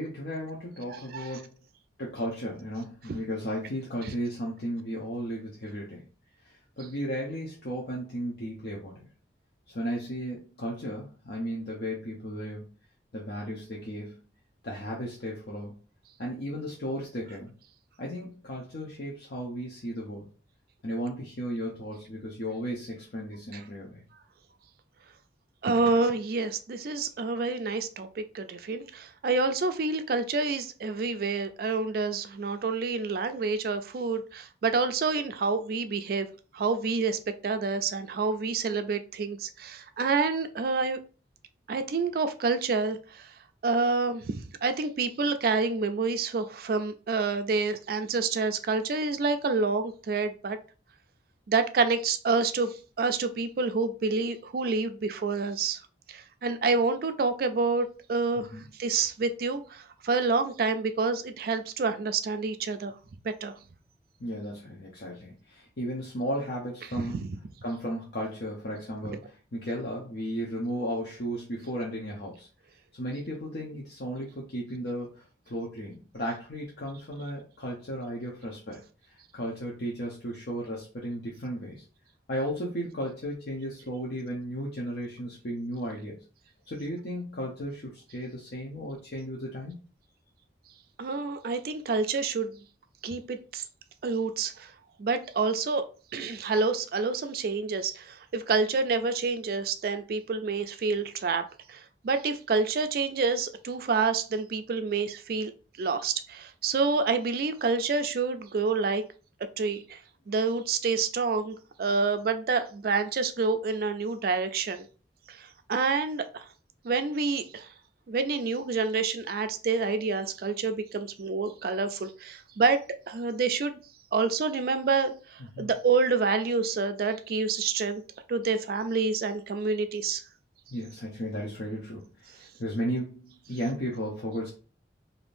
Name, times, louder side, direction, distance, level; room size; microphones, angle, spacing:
voice 1, 0.0-1.5 2.0-6.0 6.4-9.1 9.7-12.7 13.1-14.2 14.6-15.7 16.2-17.5 18.0-20.3 20.8-24.0 58.5-58.6 64.2-67.2 67.6-72.5 72.9-78.8 79.1-81.8 82.3-86.2 86.7-89.8 125.6-125.7 130.7-134.5, equal, 60° left, 0.7 m, -35 dB
voice 2, 0.9-1.3 25.6-36.3 36.5-41.0 41.7-43.3 43.6-50.6 51.5-55.8 56.1-58.5 58.8-62.9 63.2-63.5 67.1-67.3 91.0-92.6 93.0-93.6 94.0-94.7 95.0-95.8 96.1-105.5 105.8-109.0 109.6-110.0 110.3-114.9 115.3-116.5 116.8-117.7 118.1-122.8 123.1-123.8 124.1-128.0 128.3-130.2, right 4 dB, 55° right, 0.4 m, -28 dB
3.4 x 2.6 x 2.6 m
head